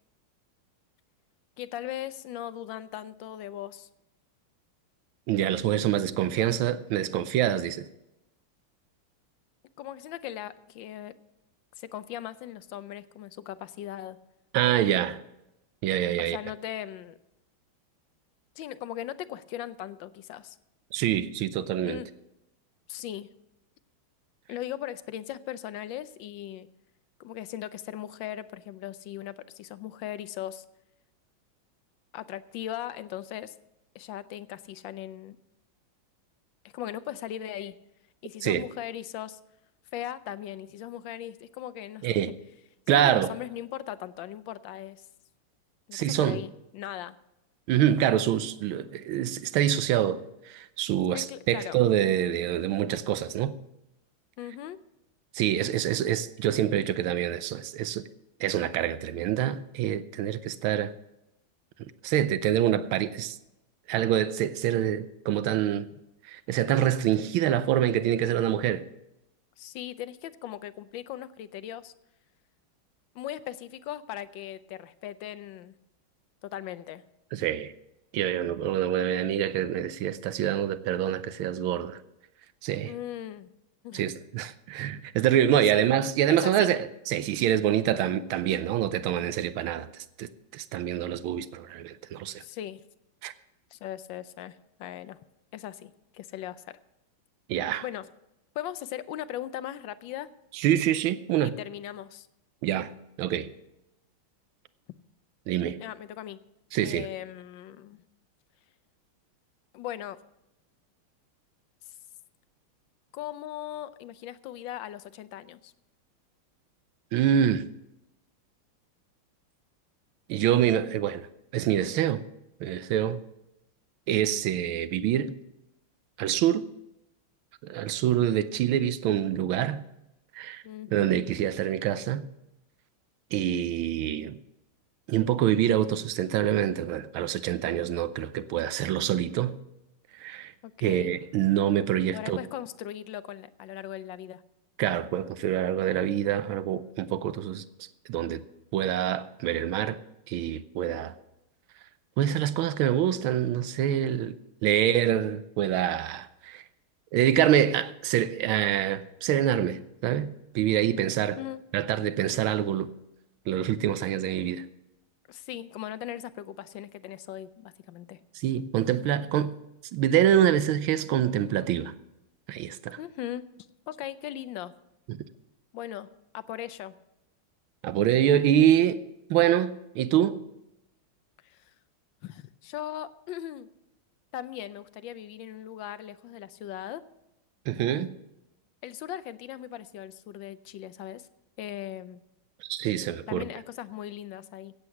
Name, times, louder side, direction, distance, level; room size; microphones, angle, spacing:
voice 1, 1.6-3.9 9.8-11.2 11.8-14.2 16.2-17.2 18.6-20.6 21.8-22.1 22.9-23.3 24.5-26.7 27.2-30.6 32.1-33.5 33.9-35.4 36.7-37.8 38.2-39.4 39.9-42.3 42.9-45.0 45.9-47.1 51.1-51.8 54.4-54.8 69.6-71.9 73.1-75.7 76.4-77.0 82.9-83.5 83.8-84.1 85.7-85.9 86.3-86.7 92.4-92.8 93.7-95.2 95.5-96.7 97.8-98.1 98.5-100.3 101.4-102.3 105.8-106.4 106.8-108.0 109.7-110.2 113.1-115.7 130.6-131.2 140.6-141.1 142.1-144.4 161.4-161.6 165.3-168.2 173.0-174.7 175.7-176.1 176.3-176.9 181.4-181.6 182.2-183.7 184.3-187.0 188.8-191.3 191.6-192.2 193.3-194.7, left 12 dB, 70° left, 1.3 m, -38 dB
voice 2, 5.3-7.9 14.5-15.2 15.8-16.4 20.9-22.0 38.4-38.6 42.0-42.3 42.9-43.3 45.9-46.4 47.7-53.6 55.3-58.0 58.4-60.9 62.0-63.4 63.9-65.9 66.3-68.8 77.3-77.7 78.1-82.0 82.6-82.9 83.9-89.9 90.2-92.4 93.2-93.3 97.5-97.8 100.5-101.5 102.6-103.5 105.5-105.8 106.7-107.1 117.1-117.7 120.3-121.3 121.5-122.2 122.6-123.2 124.1-125.4 126.2-126.7 127.6-129.8 130.4-130.6 130.9-132.3 133.3-134.4 135.1-139.6 140.2-140.5 140.8-142.4 144.8-148.4 148.7-150.0 150.3-151.1 152.2-154.3 154.6-156.6 157.1-161.4 161.7-162.9 163.5-164.6 168.3-169.5 169.9-171.9 172.5-173.0 175.1-175.2 177.8-179.0 179.3-180.4 187.7-188.1 192.6-193.4, right 11 dB, 80° right, 1.5 m, -26 dB
16.0 x 8.1 x 5.8 m
omnidirectional pair, 2.3 m